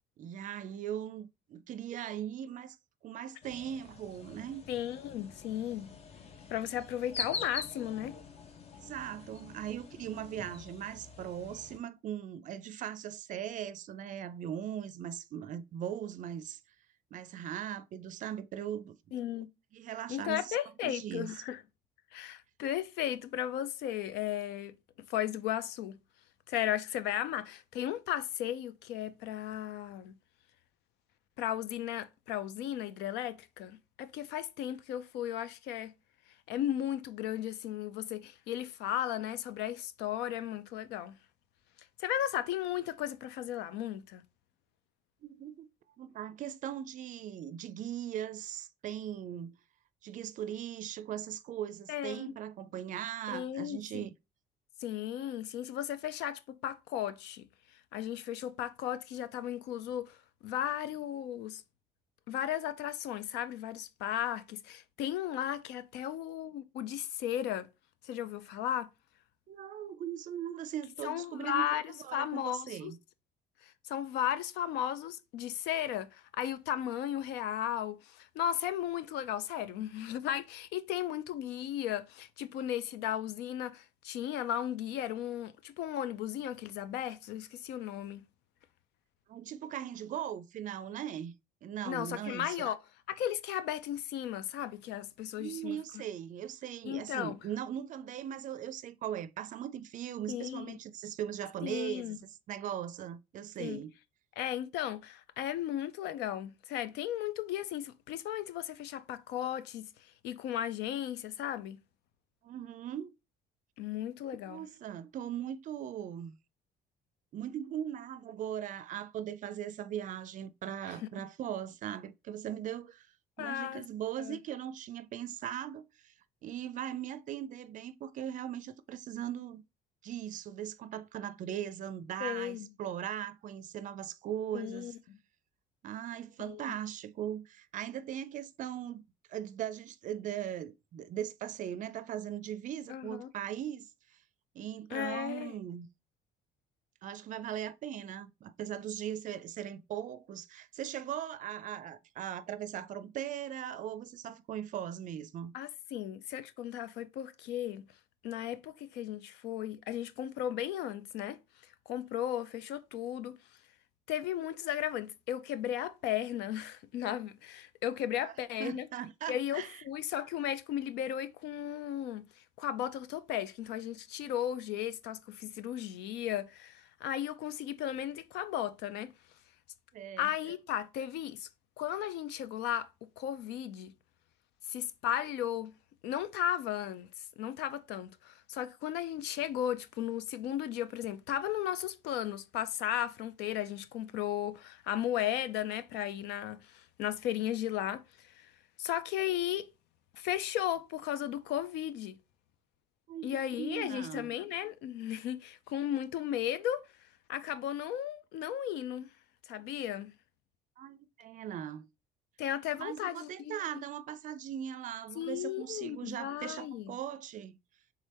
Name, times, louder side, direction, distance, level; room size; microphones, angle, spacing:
voice 1, 0.2-2.8 3.0-4.6 8.8-16.6 17.1-19.0 19.7-20.6 20.8-21.3 45.2-45.7 46.0-49.6 50.0-54.1 69.5-71.7 72.0-73.0 89.3-91.3 91.6-92.7 95.4-102.2 102.5-103.9 112.4-113.1 114.5-116.3 117.3-123.1 123.4-126.1 126.4-129.6 130.0-134.9 135.8-139.0 139.3-143.9 144.5-145.9 147.0-155.5 168.2-168.3 168.6-169.8 179.9-180.3 203.1-204.3 210.8-211.9 212.8-217.6, right 10 dB, 50° right, 0.4 m, -39 dB
sound 1, 3.4-11.8, left 5 dB, 40° left, 0.6 m, -44 dB
voice 2, 4.7-5.9 6.5-8.1 19.1-19.5 20.1-21.6 22.1-24.8 25.1-26.0 26.5-30.1 31.4-35.9 36.5-41.2 42.0-44.2 51.9-52.3 53.3-54.0 54.8-57.5 57.9-60.2 60.4-61.6 62.3-67.7 68.0-68.9 71.0-72.9 73.6-88.3 91.9-92.8 93.1-95.8 96.8-97.4 100.3-100.8 101.6-102.2 103.6-103.8 104.4-109.9 110.2-111.8 113.8-114.7 120.9-121.0 123.4-123.8 124.2-124.4 132.2-132.7 134.5-135.2 136.4-136.7 142.9-143.3 144.9-145.5 155.5-157.9 158.2-161.4 161.9-163.4 164.1-168.9 169.3-172.3 172.6-179.1 180.2-181.5 181.8-182.9 183.2-183.9 184.7-185.7 186.0-187.1 187.4-198.5 198.8-199.7 200.1-202.2 203.2-206.9 207.3-209.1 209.5-210.1 212.4-213.6 215.2-217.0, left 11 dB, 85° left, 0.4 m, -35 dB
3.6 x 3.4 x 4.2 m
cardioid pair, 110°, 17 cm